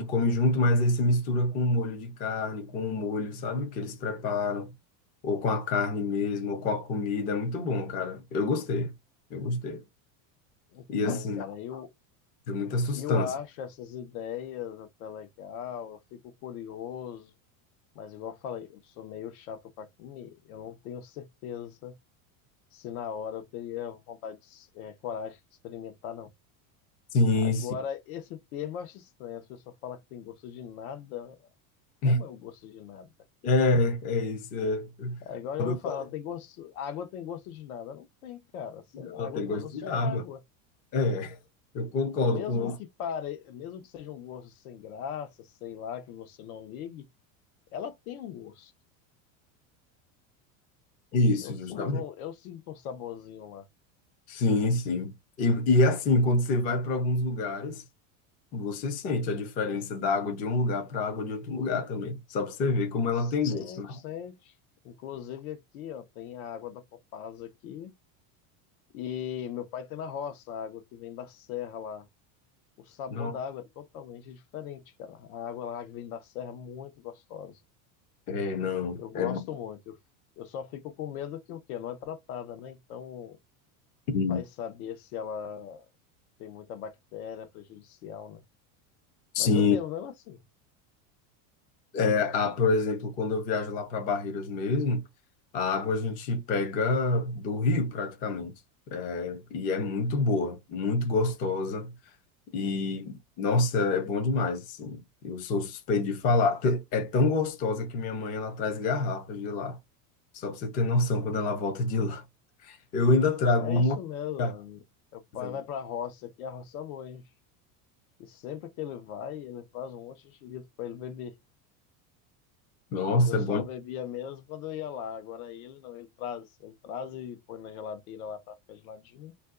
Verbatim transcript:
Tu come junto, mas aí você mistura com um molho de carne, com um molho, sabe? Que eles preparam. Ou com a carne mesmo, ou com a comida. É muito bom, cara. Eu gostei. Eu gostei. E Então, assim, cara, eu, tem muita eu sustância. acho essas ideias até legal, eu fico curioso, mas igual eu falei, eu sou meio chato para comer. Eu não tenho certeza se na hora eu teria vontade, de- é, coragem de experimentar, não. Sim, sim. Agora, esse termo eu acho estranho. As pessoas falam que tem gosto de nada. Como é o gosto de nada? É, é isso. É. É igual eu Quando vou eu falar, falei, tem gosto, água tem gosto de nada. Não tem, cara. ela Água tem tem gosto gosto de de água. água. É, eu concordo com Mesmo você. que pare, mesmo que seja um gosto sem graça, sei lá, que você não ligue, ela tem um gosto. Eu Isso, sinto, justamente. um- eu sinto um saborzinho lá. Sim, sim. E, e assim, quando você vai para alguns lugares, você sente a diferença da água de um lugar para a água de outro lugar também. Só para você ver como ela tem gosto, Sente, né? sente. Inclusive aqui, ó, tem a água da Copasa aqui. E meu pai tem na roça, a água que vem da serra lá. O sabor da Não, água é totalmente diferente, cara. A água lá que vem da serra é muito gostosa. é, não. Eu É, gosto muito. Eu, eu só fico com medo que o quê? Não é tratada, né? Então, vai saber se ela tem muita bactéria prejudicial, né? Mas eu sim. bebo mesmo assim. É, a, por exemplo, quando eu viajo lá para Barreiras mesmo, a água a gente pega do rio praticamente. É, e é muito boa, muito gostosa. E, nossa, é bom demais, assim. Eu sou suspeito de falar. Te- É tão gostosa que minha mãe, ela traz garrafas de lá. Só pra você ter noção, quando ela volta de lá. Eu ainda trago É isso uma garrafa. mesmo. Meu pai vai pra roça aqui, a roça é longe. E sempre que ele vai, ele traz um monte de litro para ele beber. Nossa, Eu é só bom. bebia mesmo quando eu ia lá. Agora ele não, ele traz, ele traz e põe na geladeira lá para ficar geladinho.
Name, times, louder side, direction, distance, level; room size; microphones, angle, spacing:
voice 1, 0.0-4.7 5.2-8.9 9.3-9.8 10.9-11.5 12.5-13.3 27.1-27.7 32.0-32.2 33.4-35.2 35.6-36.0 39.0-40.2 40.9-41.4 41.7-42.8 51.1-52.0 54.3-57.8 58.5-64.0 73.1-73.4 78.3-79.4 84.1-84.4 89.3-89.8 91.9-95.0 95.5-98.5 98.9-101.9 102.5-109.8 110.3-112.2 112.6-114.0 114.4-114.5 115.4-115.5 122.9-123.6, left 3 dB, 20° left, 0.3 m, -27 dB
voice 2, 10.7-11.9 12.9-17.3 17.9-22.0 22.7-26.3 27.4-31.4 32.0-33.1 35.2-40.4 42.2-47.1 47.7-48.7 51.4-53.7 63.5-64.5 64.8-67.9 68.9-72.1 72.8-77.6 79.0-80.0 80.4-83.4 84.3-85.9 86.4-88.4 89.4-90.4 113.6-114.8 115.1-117.3 118.2-121.4 123.2-129.4, left 8 dB, 80° left, 0.8 m, -39 dB
2.6 x 2.3 x 3.5 m
cardioid pair, 165°, 43 cm